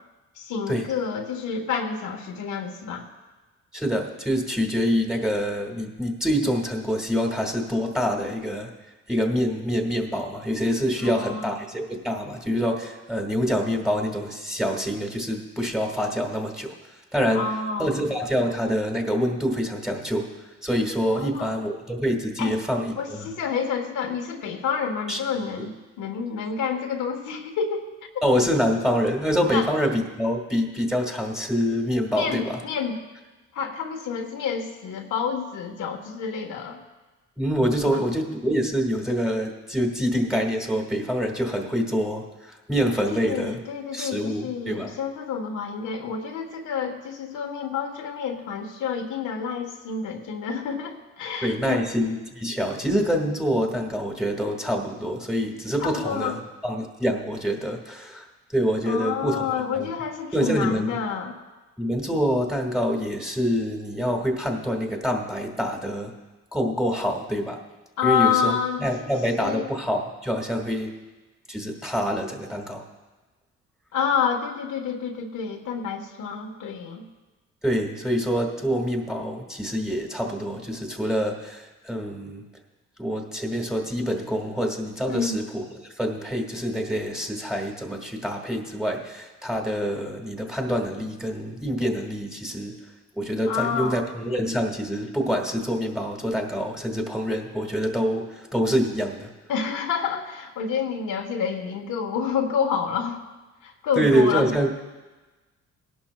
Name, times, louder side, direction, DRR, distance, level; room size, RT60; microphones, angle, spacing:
voice 1, 0.4-3.1 11.0-11.6 17.3-18.0 21.1-21.5 22.4-22.6 22.9-27.9 28.1-28.5 29.5-29.7 32.1-33.0 33.5-36.8 37.8-38.0 43.1-51.8 55.8-56.4 58.8-61.3 68.0-69.1 69.4-69.7 73.9-77.0 85.1-85.4 93.5-94.0 99.5-103.2 103.6-104.5, left 6 dB, 85° left, 2 dB, 1.4 m, -28 dB
voice 2, 3.7-8.7 9.1-16.7 17.1-17.5 17.8-20.3 20.6-23.2 25.1-25.2 28.2-32.6 37.4-43.6 43.9-44.9 51.4-58.2 58.5-59.5 59.8-59.9 60.3-61.0 61.8-66.1 66.5-67.6 68.0-71.0 71.5-72.8 77.6-82.4 83.0-85.6 86.0-92.8 93.1-99.3 104.0-104.7, equal, ahead, 1 dB, 1.9 m, -26 dB
18.0 x 11.5 x 2.3 m, 1.2 s
cardioid pair, 90°, 30 cm